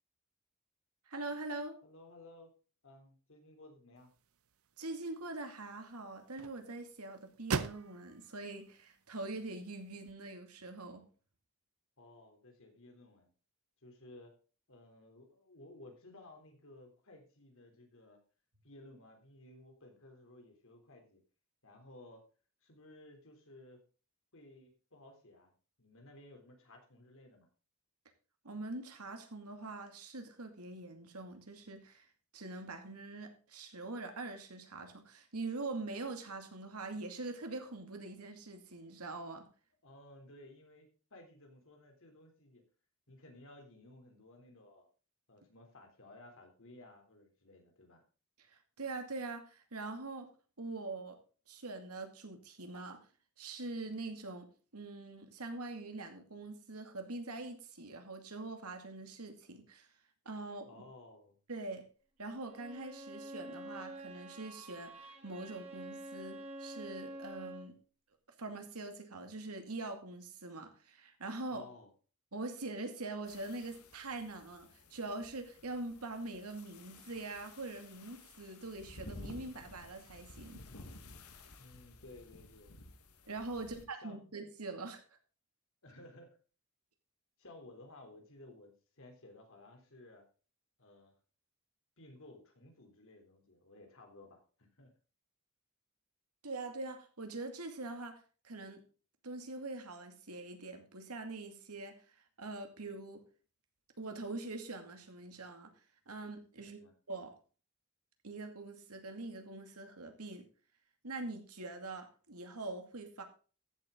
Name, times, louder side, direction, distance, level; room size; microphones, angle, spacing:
voice 1, 1.1-1.8 4.8-11.1 28.4-32.1 32.3-39.5 48.5-50.3 50.6-51.2 51.5-53.1 53.4-54.5 54.7-59.9 60.3-60.8 61.5-61.9 62.2-67.8 68.4-71.7 72.3-80.6 83.3-85.0 96.4-98.8 99.2-102.0 102.4-103.2 104.0-105.7 106.1-106.8 107.1-107.3 108.2-110.5 111.0-113.2, right 2 dB, 85° right, 2.4 m, -43 dB
voice 2, 1.8-2.5 2.8-4.1 12.0-13.3 13.8-14.3 14.7-18.2 18.6-21.2 21.6-22.3 22.6-23.8 24.3-25.5 25.8-27.5 39.8-42.6 43.1-44.9 45.3-48.0 60.7-61.4 71.5-71.9 81.5-82.7 83.6-84.3 85.8-86.4 87.4-90.3 90.8-91.1 92.0-94.9 106.6-106.9, left 2 dB, 65° left, 3.4 m, -56 dB
sound 1, 4.0-10.1, right 5 dB, 70° right, 0.8 m, -44 dB
Bowed string instrument, 62.4-67.8, right 1 dB, 30° right, 2.9 m, -48 dB
sound 2, 73.2-83.8, left 2 dB, 80° left, 1.5 m, -54 dB
14.5 x 7.7 x 3.8 m
head